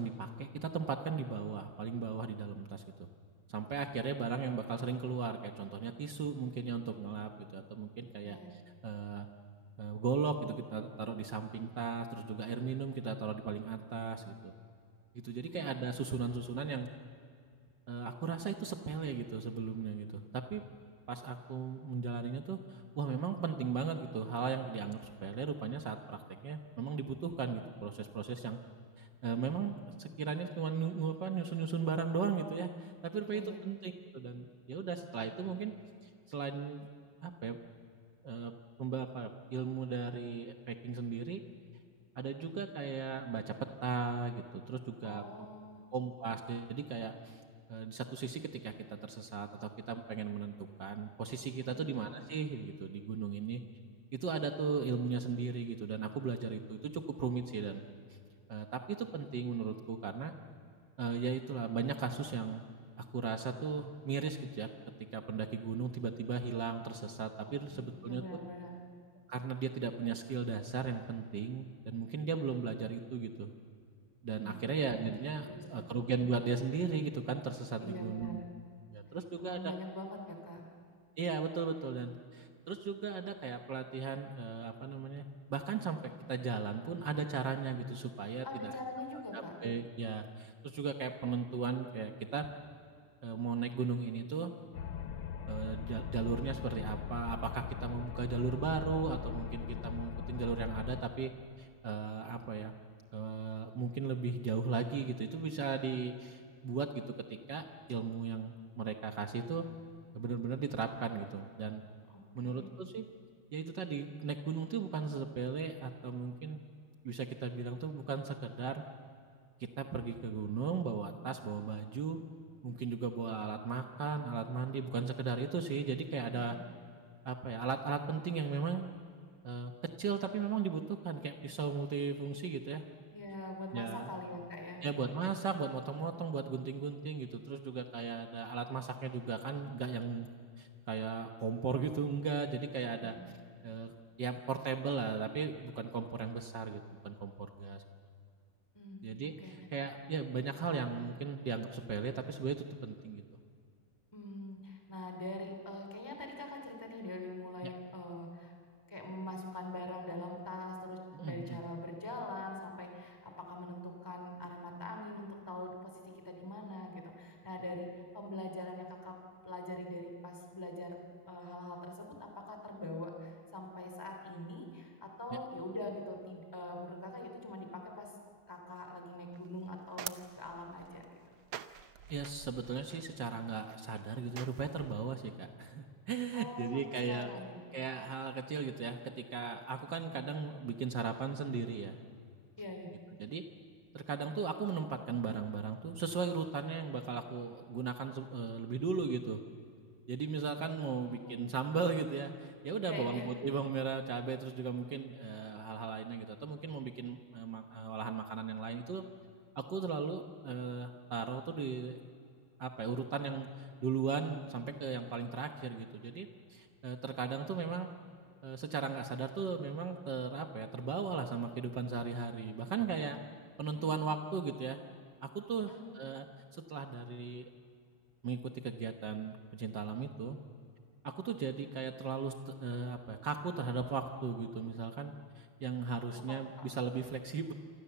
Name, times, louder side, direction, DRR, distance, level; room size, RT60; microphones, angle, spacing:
voice 1, 0.0-2.8 3.5-9.3 9.8-14.5 15.1-16.9 17.9-20.6 21.1-28.6 29.0-35.7 36.3-36.9 37.2-37.6 38.2-38.5 38.8-41.4 42.2-43.6 43.8-45.2 45.9-47.4 47.7-53.6 54.1-57.8 58.5-60.3 61.0-62.6 63.0-64.7 65.1-68.2 69.3-73.5 74.2-78.4 78.9-79.7 81.2-88.7 89.3-92.5 93.2-94.5 95.5-101.3 101.6-102.7 103.1-107.0 107.3-109.7 110.2-111.8 112.4-113.1 113.5-116.6 117.0-118.8 119.6-122.2 122.6-126.6 127.3-128.9 129.4-129.7 130.0-132.8 133.7-134.1 134.8-140.3 140.6-143.2 143.6-147.8 149.0-153.2 161.1-161.6 175.3-175.4 182.1-187.4 187.7-192.0 193.2-193.4 193.9-199.4 200.1-209.1 209.6-212.0 212.6-217.9 218.4-223.2 223.6-224.8 225.2-226.3 226.5-227.5 228.2-230.4 231.0-237.5, right 6 dB, 60° right, 5 dB, 1.7 m, -37 dB
voice 2, 33.3-33.6 45.0-45.9 51.6-51.8 67.5-68.7 74.4-74.6 75.5-75.9 77.8-78.4 79.4-80.6 88.4-89.5 112.1-112.7 126.3-126.6 133.1-134.8 143.0-143.2 148.7-149.5 154.1-158.5 158.9-167.9 168.1-169.1 169.4-171.0 171.3-178.1 178.5-181.1 186.3-187.6 192.6-192.9 200.9-201.4 202.8-203.4 223.7-224.0 225.6-225.8 236.1-236.2 236.6-236.7, left 1 dB, 10° left, 3 dB, 3.1 m, -44 dB
sound 1, 94.7-101.0, left 8 dB, 75° left, 1.7 m, -40 dB
sound 2, 179.3-185.0, right 10 dB, 75° right, 1.7 m, -48 dB
28.0 x 25.0 x 7.0 m, 2.3 s
omnidirectional pair, 2.3 m